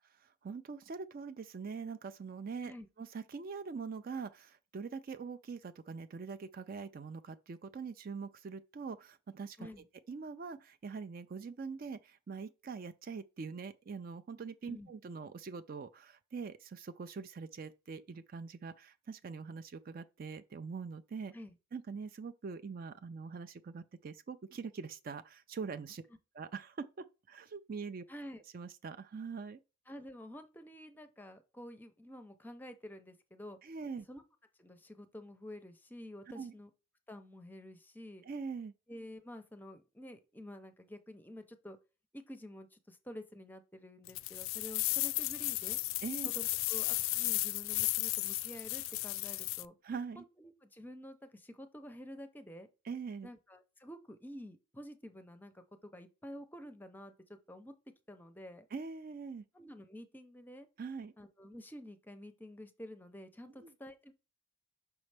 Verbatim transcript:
ほんとおっしゃる通りですね。なんかそのね、はい。その先にあるものがどれだけ大きいかとかね、どれだけ輝いたものかっていうことに注目すると、ま、確かはい。にね、今はやはりね、ご自分で「ま、いっか、やっちゃえ」っていうね、いや、あの、ほんとにピンうん。ポイントのお仕事で、そそこを処理されちゃっている感じが確かにお話を伺ってて思うので、はい。なんかね、すごく今、あの、お話伺ってて、すごくキラキラした将来のしあ。が見えるよはい。しました。はい。あ、でもほんとになんかこういう今も考えてるんですけど、ええ。その子たちの仕事も増えるし、はい。私の負担も減るし、ええ。で、まあ、その、ね、今なんか逆に今ちょっと育児もちょっとストレスになってるんですけど、それをストレスフリーでええ。子供と、あ、ね、自分の娘と向き合えるって考えると、はい。ほんとにこう自分のなんか仕事が減るだけで、ええ。なんかすごくいいポジティブななんかことがいっぱい起こるんだなってちょっと思ってきたので、ええええ。今度のミーティングで、はい。あの、週にいっかいミーティングしてるので、ちゃんとうん。伝えて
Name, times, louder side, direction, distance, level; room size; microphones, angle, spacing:
voice 1, 0.2-9.7 10.1-21.3 21.7-26.0 26.3-28.0 28.5-29.6 33.6-34.1 36.3-36.5 38.2-38.7 46.0-46.3 49.8-50.2 52.8-53.3 58.7-59.4 60.8-61.1 63.5-63.7, right 5 dB, 45° right, 0.4 m, -43 dB
voice 2, 28.1-28.4 29.9-33.6 34.1-34.2 34.6-36.7 37.1-38.2 38.9-41.8 42.1-45.8 46.2-49.7 50.2-52.7 53.2-57.7 58.1-58.7 59.5-60.7 61.2-64.1, left 1 dB, 10° left, 0.6 m, -49 dB
sound 1, 44.1-49.6, left 18 dB, 80° left, 0.3 m, -34 dB
5.8 x 5.3 x 3.3 m
head